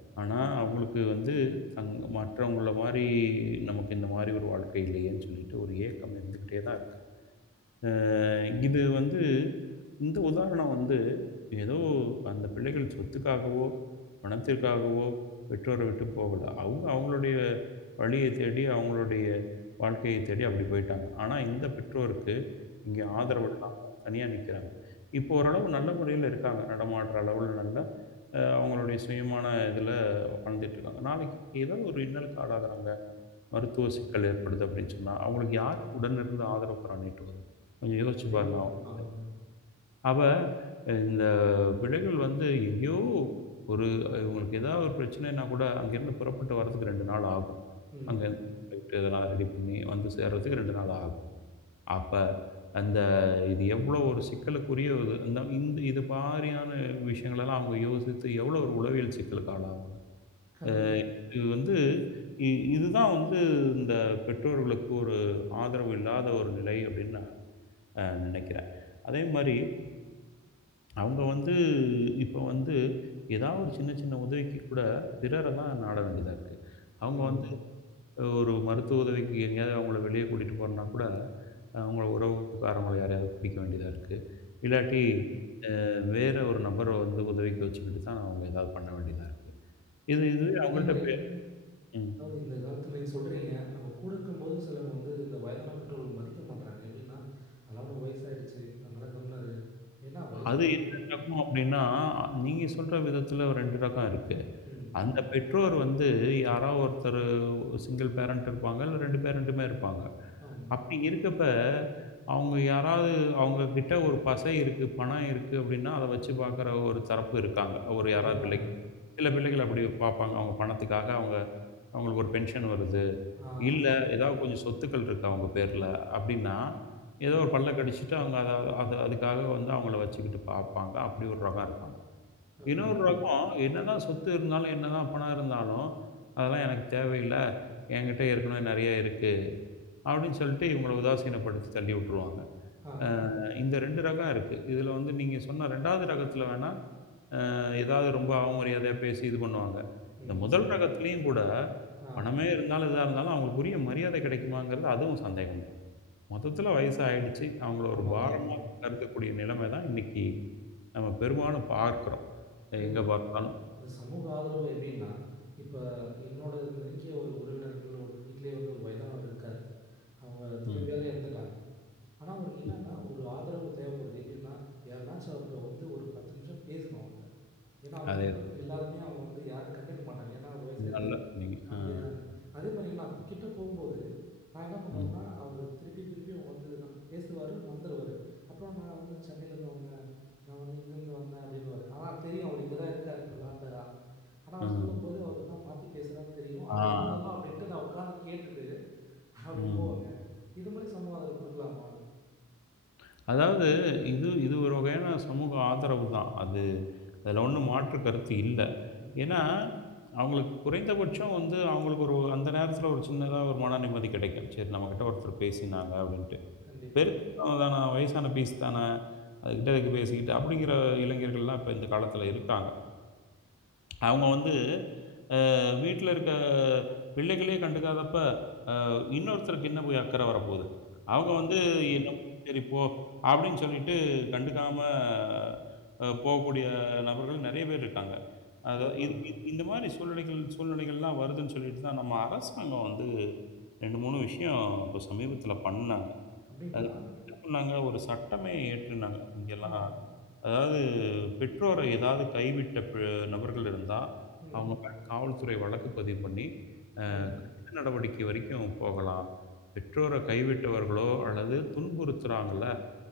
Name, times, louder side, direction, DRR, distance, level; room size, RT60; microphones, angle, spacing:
voice 1, 0.2-6.8 7.8-9.5 10.0-11.3 11.5-13.7 14.2-15.2 15.5-17.6 18.0-19.4 19.8-22.4 22.8-24.7 25.1-27.9 28.3-33.0 33.5-37.4 37.8-38.7 40.0-40.5 40.9-43.3 43.7-47.6 48.1-48.4 48.7-51.1 51.9-52.4 52.7-60.0 60.6-61.0 61.3-62.0 62.4-67.3 67.9-68.6 69.0-69.7 71.0-72.9 73.3-76.4 77.0-77.5 78.2-81.3 81.7-84.2 84.6-85.2 85.6-89.3 90.1-91.2 91.9-92.2 100.5-100.8 101.1-104.4 104.9-110.1 110.7-111.9 112.3-118.6 119.2-121.5 121.9-123.2 123.6-126.7 127.2-131.9 132.7-135.9 136.4-137.5 137.9-139.6 140.0-142.5 143.0-146.8 147.3-149.8 150.3-151.7 152.2-155.6 156.3-160.4 160.9-162.2 162.7-163.5 170.7-170.9 172.6-172.7 178.1-178.4 180.8-182.1 184.9-185.2 194.6-194.9 196.7-197.2 199.6-199.9 203.0-206.8 207.2-208.7 209.1-209.7 210.1-216.3 216.9-217.1 217.4-219.0 219.4-222.8 224.0-224.8 225.3-226.8 227.2-228.4 228.7-230.7 231.1-232.2 232.5-232.9 233.2-235.6 236.0-238.2 238.6-239.1 239.4-243.3 243.8-246.1 246.7-246.9 247.4-249.9 250.4-254.1 254.5-256.5 257.0-257.3 257.7-259.3 259.9-262.8, left 4 dB, 80° left, 10 dB, 0.5 m, -30 dB
voice 2, 38.3-39.3 47.9-48.4 60.5-60.8 77.0-77.6 85.4-85.5 90.1-90.2 90.6-91.4 92.2-99.6 100.0-101.1 104.6-105.0 110.4-110.7 118.1-118.8 123.4-123.8 127.3-127.4 132.6-133.1 142.8-143.0 150.2-150.6 152.0-152.3 157.9-158.7 162.8-162.9 163.3-165.2 165.6-169.6 170.2-171.6 172.2-177.3 177.8-181.0 181.7-182.2 182.5-184.1 184.5-188.2 188.6-190.1 190.4-193.9 194.5-198.8 199.3-200.2 200.5-202.0 209.0-209.2 216.7-216.9 231.1-231.3 231.8-232.2 238.8-239.3 246.5-247.1 249.6-250.0 254.4-254.7 257.1-257.4, left 1 dB, 15° right, -2 dB, 1.6 m, -41 dB
8.2 x 8.2 x 3.8 m, 1.4 s
head